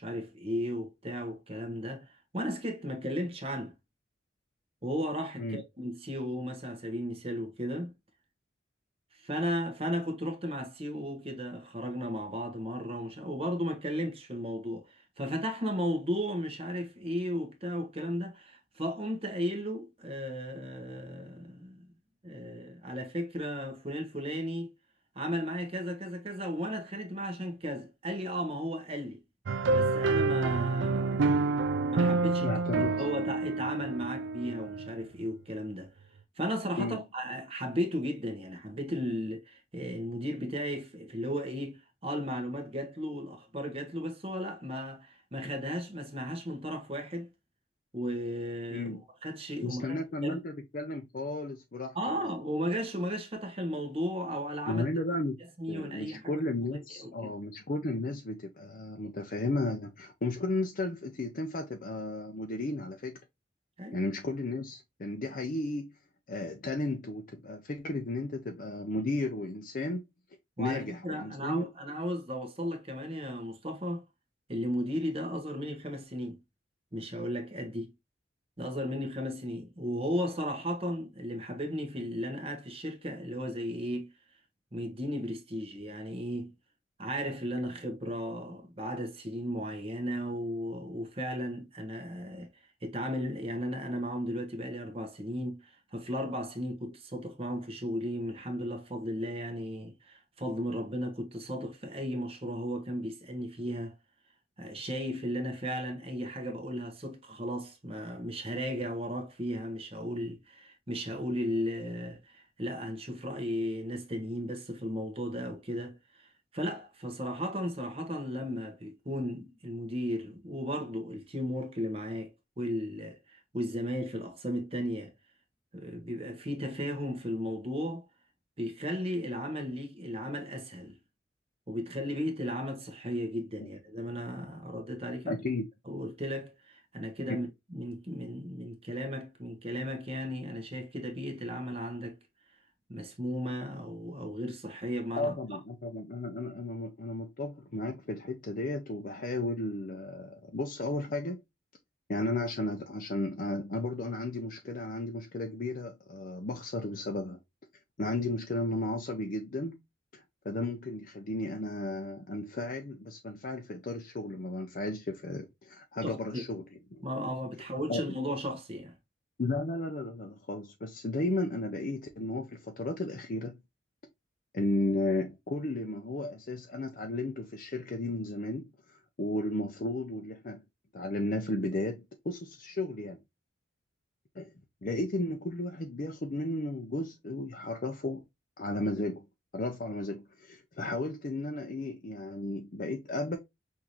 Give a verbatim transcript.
مش عارف ايه وبتاع والكلام ده، وانا سكت ما اتكلمتش عنه. وهو راح اتكلم امم. من سي او مثلا على سبيل المثال وكده. فانا فانا كنت رحت مع السي او كده، خرجنا مع بعض مره ومش وبرضه ما اتكلمتش في الموضوع. ففتحنا موضوع مش عارف ايه وبتاع والكلام ده. فقمت قايل له آه آه على فكره فلان الفلاني عمل معايا كذا كذا كذا، وانا اتخانقت معاه عشان كذا. قال لي اه ما هو قال لي، بس انا ما ما حبيتش ما الكلمه اللي هو اعترضتش. تع- اتعامل معاك بيها ومش عارف ايه والكلام ده. فانا صراحه امم. حبيته جدا، يعني حبيت ال- المدير بتاعي في في اللي هو ايه، اه المعلومات جات له والاخبار جات له، بس هو لا ما ما خدهاش ما سمعهاش من طرف واحد، و- امم. وما خدش وما خدش واستناك لما انت تتكلم خالص براحتك. اه وما جاش وما جاش فتح الموضوع او على ما هو عمل هنا بقى تسويق مش اسمي ولا اي مش حاجه كل من كده الناس اه وكده. مش كل الناس بتبقى متفاهمة، ومش كل الناس تنف- تنفع تبقى مديرين على فكرة. يعني مش كل الناس، لأن دي حقيقي تالنت، وتبقى فكرة إن أنت تبقى مدير وإنسان وعلى ناجح فكرة أنا عاوز وإنسان. أنا عاوز أوصل لك كمان يا مصطفى، اللي مديري ده أصغر مني بخمس سنين. مش هقول لك قدي، ده أصغر مني بخمس سنين. وهو صراحة اللي محببني في اللي أنا قاعد في الشركة، اللي هو زي إيه، مديني برستيج يعني إيه، عارف اللي أنا خبرة بعدد سنين معينة، و... وفعلا أنا اتعامل يعني أنا أنا معاهم دلوقتي بقالي أربع سنين. ففي الأربع سنين كنت صادق معاهم في شغلي، من الحمد لله بفضل الله يعني، فضل من ربنا. كنت صادق في أي مشروع هو كان بيسألني فيها. شايف اللي انا فعلا اي حاجة بقولها صدق، خلاص ما مش هراجع وراك فيها، مش هقول مش هقول ال- لا هنشوف رأي ناس تانيين بس في الموضوع ده او كده. فلا فصراحة صراحة لما بيكون المدير وبرضه التيم وورك اللي معاك وال والزمايل في الأقسام التانية بيبقى في تفاهم في الموضوع، بيخلي العمل ليك العمل أسهل، وبتخلي بيئة العمل صحية جدا. يعني زي ما أنا رديت عليك أنت أكيد. وقلت لك، أنا كده من من من من كلامك من كلامك يعني أنا شايف كده بيئة العمل عندك مسمومة أو أو غير صحية بمعنى اه طبعا، اه أصح. طبعا، انا انا انا انا متفق معاك في الحته ديت، وبحاول آه، بص اول حاجه. يعني انا عشان أت- عشان انا برضو انا عندي مشكله انا عندي مشكله كبيره، آه، بخسر بسببها. انا عندي مشكله ان انا عصبي جدا. فده ممكن يخليني انا انفعل، بس بنفعل في اطار الشغل، ما بنفعلش في حاجه بره شخصية، الشغل يعني. ما ما بتحولش آه، الموضوع شخصي يعني. لا لا لا لا لا لا خالص. بس دايما انا لقيت ان هو في الفترات الاخيره، ان كل ما هو اساس انا اتعلمته في الشركه دي من زمان، والمفروض واللي احنا اتعلمناه في البدايات اسس الشغل يعني، لقيت ان كل واحد بياخد منه جزء ويحرفه على مزاجه، حرفه على مزاجه. فحاولت ان انا ايه، يعني بقيت ابعد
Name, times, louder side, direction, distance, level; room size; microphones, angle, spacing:
voice 1, 0.0-3.7 4.8-7.9 9.1-21.9 22.2-24.7 25.1-29.2 29.7-31.5 31.9-32.6 33.0-35.9 36.4-47.3 47.9-50.4 51.9-54.8 55.6-56.4 56.9-57.3 63.8-64.0 70.6-74.0 74.5-76.4 76.9-77.9 78.6-84.1 84.7-86.5 87.0-92.5 92.8-104.0 104.6-125.1 125.7-128.1 128.6-131.0 131.7-135.4 135.9-142.2 142.9-145.3 166.0-166.4 167.0-168.9, equal, 30° right, 1.1 m, -35 dB
sound 1, 29.5-35.0, right 3 dB, 75° right, 0.4 m, -28 dB
voice 2, 32.4-32.9 36.8-37.0 48.7-49.0 49.6-52.0 54.7-55.4 55.7-63.2 63.9-66.0 66.3-70.0 70.6-71.7 135.3-135.7 137.3-137.4 145.2-151.4 152.1-157.4 158.0-159.8 160.1-166.6 166.9-167.0 167.9-168.1 169.4-173.6 174.5-180.6 180.9-183.2 184.4-184.5 184.8-188.2 188.6-189.3 189.5-193.4, left 2 dB, 50° left, 0.6 m, -34 dB
5.8 x 2.7 x 3.0 m
head